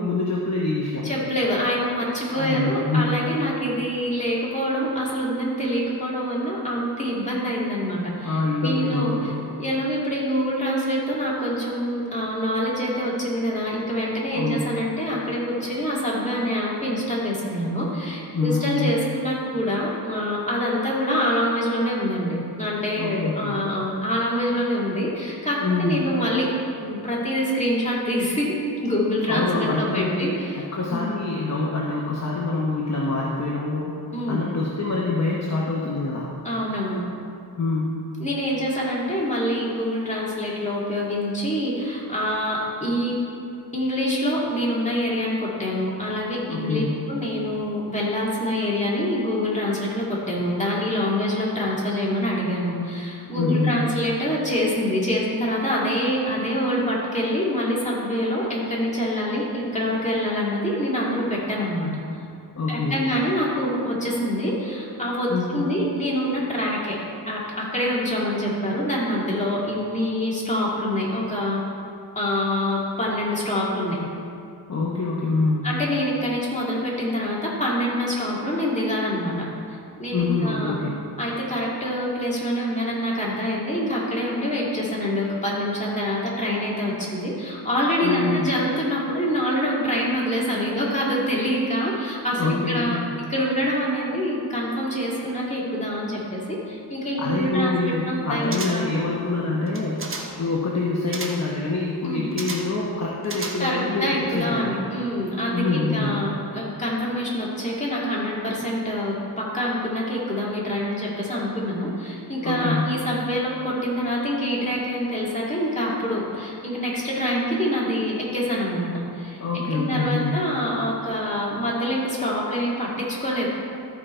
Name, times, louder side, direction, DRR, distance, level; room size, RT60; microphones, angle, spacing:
voice 1, 0.0-1.1 2.3-3.1 8.2-9.3 14.3-14.7 18.3-19.0 23.0-23.6 25.6-26.1 29.3-33.9 34.3-36.3 37.6-38.0 46.5-47.0 53.4-53.8 62.6-63.0 65.3-65.7 74.7-75.7 80.1-80.9 86.9-87.0 88.0-88.5 92.3-93.0 97.2-100.1 100.4-104.7 105.5-106.2 112.4-113.0 119.4-120.3, left 3 dB, 40° left, -4 dB, 1.1 m, -25 dB
voice 2, 1.0-9.3 9.6-26.5 26.8-28.5 28.8-30.6 30.9-31.1 34.1-34.4 36.4-37.0 38.2-43.2 43.7-61.9 62.7-67.0 67.3-71.6 72.1-74.0 75.6-79.4 79.7-80.7 81.2-99.0 102.0-102.3 103.6-119.4 119.7-123.5, equal, 15° left, -6 dB, 2.4 m, -25 dB
sound 1, 98.5-99.0 99.7-100.5 101.1-101.5 102.4-102.8 103.2-103.9 104.2-104.3, right 2 dB, 30° right, 1.0 m, -34 dB
13.5 x 5.2 x 4.4 m, 2.5 s
wide cardioid pair, 85°, 40 cm